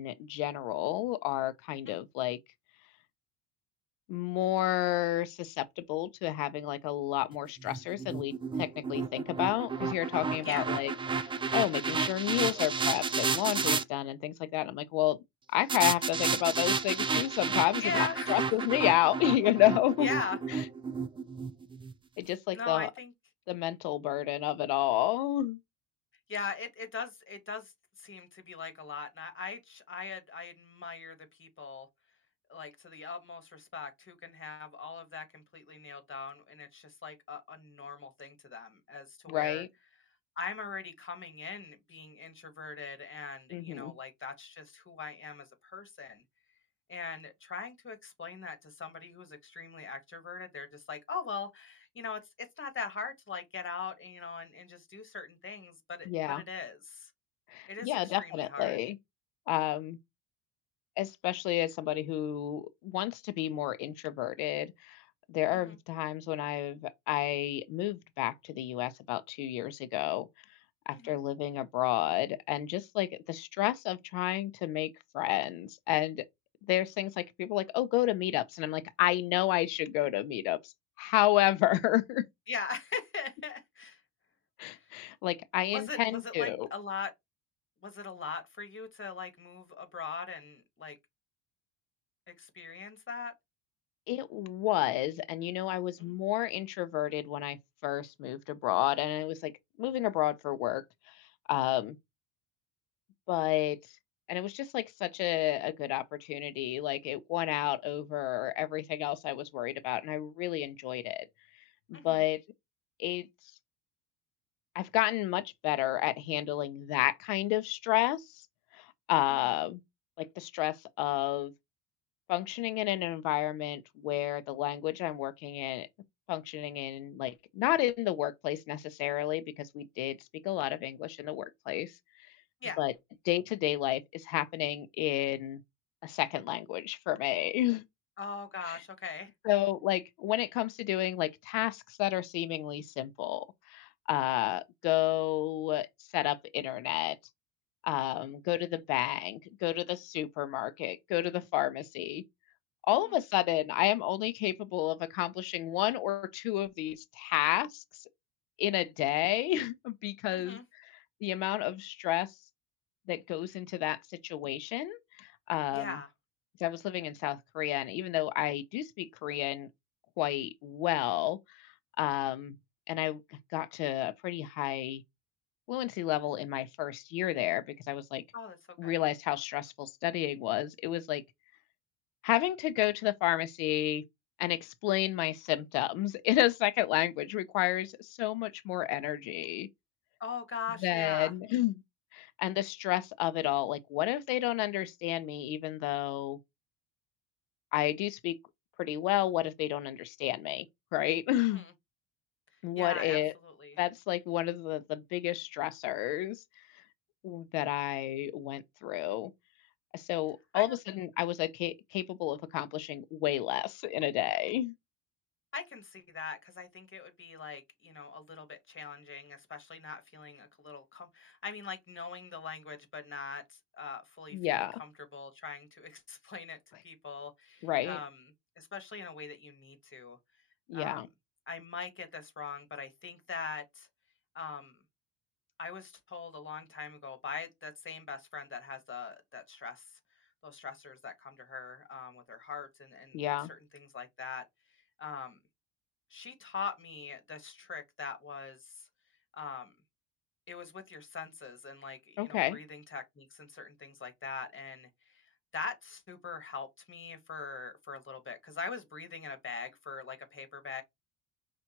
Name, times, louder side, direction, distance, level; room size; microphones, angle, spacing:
voice 1, 0.0-2.4 4.1-15.2 15.5-20.1 22.2-22.9 23.5-25.6 39.3-39.7 43.5-43.9 56.1-56.4 57.5-59.0 59.5-60.0 61.0-65.0 65.3-70.3 70.9-76.2 76.7-80.7 81.0-82.2 84.6-86.7 94.1-97.6 97.8-99.5 99.8-101.2 101.5-102.0 103.3-103.8 104.3-111.2 111.9-112.4 113.0-113.3 114.7-118.2 118.7-119.8 120.2-121.5 122.3-125.9 126.3-130.2 130.4-131.9 132.8-132.9 133.2-135.6 136.0-137.8 138.7-138.8 139.4-145.9 146.1-147.2 147.8-152.2 152.9-157.8 158.6-160.9 161.2-162.3 163.1-166.0 166.6-169.7 170.2-171.7 172.0-172.6 172.9-175.0 175.7-178.2 178.8-181.2 182.2-184.0 184.4-189.7 190.8-191.7 192.1-196.4 197.7-198.3 198.8-200.7 200.9-201.6 202.6-203.3 203.8-206.4 207.2-209.3 209.9-214.7 224.3-224.7 227.6-228.0 230.7-231.1 243.1-243.5 252.2-252.6, left 16 dB, 70° left, 0.7 m, -31 dB
sound 1, 7.6-13.8 15.7-21.9, right 5 dB, 15° right, 0.3 m, -32 dB
voice 2, 17.8-18.3 20.0-20.4 22.5-23.1 26.3-27.7 28.0-31.9 32.5-39.6 40.4-46.2 46.9-57.1 57.7-58.8 65.5-65.8 70.9-71.2 82.5-84.0 84.7-84.9 85.7-87.1 87.8-91.0 92.3-93.3 96.0-96.2 111.9-112.2 119.3-119.5 132.6-132.8 138.2-139.3 152.9-153.2 160.3-160.6 165.7-166.1 178.3-178.6 178.8-178.9 190.2-191.3 201.4-201.7 202.8-203.8 210.5-210.8 215.5-228.2 228.6-230.2 230.7-231.0 231.5-233.9 234.3-234.7 235.6-239.8 240.4-243.2 243.5-244.4 245.0-245.4 246.1-248.9 249.3-249.7 250.5-254.9 255.5-260.8, left 5 dB, 25° left, 1.4 m, -41 dB
5.8 x 2.5 x 2.9 m
hypercardioid pair, 70°, 44 cm